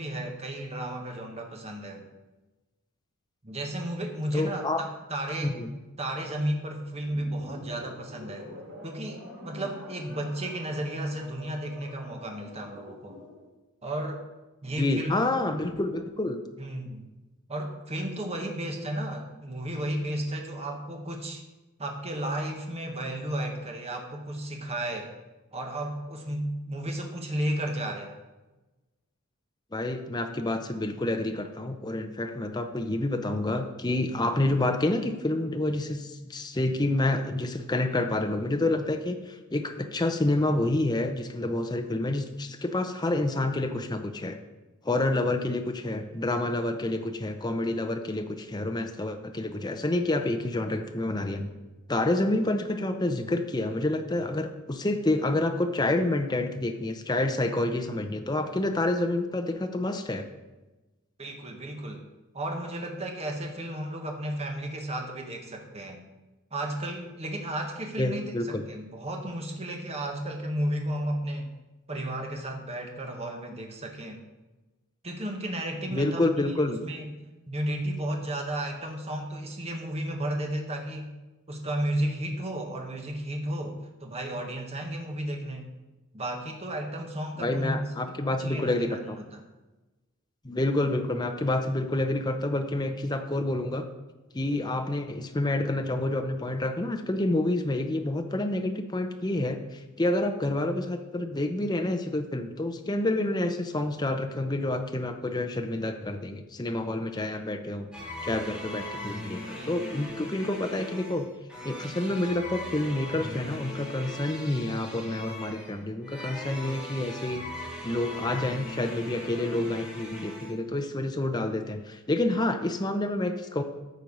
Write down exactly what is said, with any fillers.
भी है, कई ड्रामा का जॉनरा पसंद है। जैसे मुझे मुझे तो ना ता, आप। तारे जी। तारे जमीन पर फिल्म भी बहुत ज्यादा पसंद है, क्योंकि मतलब एक बच्चे के नजरिया से दुनिया देखने का मौका मिलता है हम लोगों को। और ये जी फिल्म, हाँ बिल्कुल बिल्कुल। हम्म, और फिल्म तो वही बेस्ड है ना, मूवी वही बेस्ड है जो आपको कुछ आपके लाइफ में वैल्यू ऐड करे, आपको कुछ सिखाए, और आप उस मूवी से कुछ लेकर जा रहे हैं। भाई मैं आपकी बात से बिल्कुल एग्री करता हूँ, और इनफैक्ट मैं तो आपको ये भी बताऊंगा कि आपने जो बात कही ना कि फिल्म वो जिसे से कि मैं जिसे कनेक्ट कर पा रहे हैं लोग, मुझे तो लगता है कि एक अच्छा सिनेमा वही है जिसके अंदर बहुत सारी फिल्में हैं, जिस, जिसके पास हर इंसान के लिए कुछ ना कुछ है। हॉरर लवर के लिए कुछ है, ड्रामा लवर के लिए कुछ है, कॉमेडी लवर के लिए कुछ है, रोमांस लवर के लिए कुछ है। ऐसा नहीं कि आप एक ही जॉनर की फिल्में बना रही हैं। तारे जमीन पर का जो आपने जिक्र किया, मुझे लगता है अगर उसे देख अगर आपको चाइल्ड मेंटेलिटी देखनी है, चाइल्ड साइकोलॉजी समझनी है, तो आपके लिए तारे जमीन पर देखना तो मस्ट है। बिल्कुल बिल्कुल। और मुझे लगता है कि ऐसे फिल्म हम लोग अपने फैमिली के साथ भी देख सकते हैं आजकल। लेकिन आज की फिल्म यस नहीं देख बिल्कुल। सकते, बहुत मुश्किल है कि आजकल के मूवी को हम अपने परिवार के साथ बैठकर हॉल में देख सकें, क्योंकि उनके नैरेटिव में दम बिल्कुल नहीं है, बिल्कुल। उसमें न्यूडिटी बहुत ज्यादा, आइटम सॉन्ग तो इसलिए मूवी में भर देते ताकि उसका म्यूजिक हिट हो, और म्यूजिक हिट हो तो भाई ऑडियंस आएंगे मूवी देखने। बाकी तो आइटम सॉन्ग का भाई मैं मूवी से आपकी बात कुछ से बिल्कुल लेना एग्री देना करता नहीं हूँ। होता। बिल्कुल बिल्कुल, मैं आपकी बात से बिल्कुल एग्री करता हूँ। बल्कि मैं एक चीज आपको और बोलूंगा कि आपने इसमें मैं ऐड करना चाहूंगा जो आपने पॉइंट रखा ना आजकल की मूवीज में, एक ये बहुत बड़ा नेगेटिव पॉइंट ये है कि अगर आप घर वालों के साथ पर देख भी रहे हैं ना ऐसी कोई फिल्म, तो उसके अंदर भी इन्होंने ऐसे सॉन्ग्स डाल रखे होंगे जो आखिर में आपको जो है शर्मिंदा कर देंगे, सिनेमा हॉल में चाहे आप बैठे हो चाहे आप घर पे बैठ के देख रहे हो। तो इन- क्योंकि इनको पता है कि देखो, एक असल में मुझे लगता है फिल्म मेकर्स जो है ना, उनका कंसर्न ही नहीं है आप और मैं और हमारी फैमिली, उनका कंसर्न ये है कि ऐसे लोग आ जाएं, शायद में भी अकेले लोग आए फिल्म देखने के लिए, तो इस वजह से वो डाल देते हैं। लेकिन हाँ, इस मामले में मैं एक चीज कहूँ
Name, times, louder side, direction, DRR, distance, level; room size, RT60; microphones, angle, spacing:
voice 1, 0.0-2.0 3.4-5.6 6.0-8.5 8.8-13.2 13.8-14.2 14.6-15.2 16.6-17.1 17.5-21.4 21.8-25.1 25.5-28.1 61.2-62.0 62.3-66.0 66.5-71.5 71.9-74.2 75.0-77.1 77.5-81.1 81.5-85.7 86.1-87.8 88.1-89.4 109.5-110.0, right 1 dB, 30° right, 2 dB, 1.3 m, -33 dB
voice 2, 4.3-4.8 5.4-5.7 14.8-16.4 29.7-44.4 44.8-51.5 51.9-60.2 68.0-68.6 75.9-76.8 87.4-89.2 90.4-93.9 94.3-107.9 108.2-111.3 111.6-117.5 117.8-123.6, left 2 dB, 20° left, 6 dB, 0.7 m, -28 dB
sound 1, 7.0-13.5, left 1 dB, 55° right, 2.8 m, -46 dB
sound 2, 107.9-120.5, left 1 dB, 5° right, 2.3 m, -39 dB
13.5 x 4.5 x 5.4 m, 1.1 s
head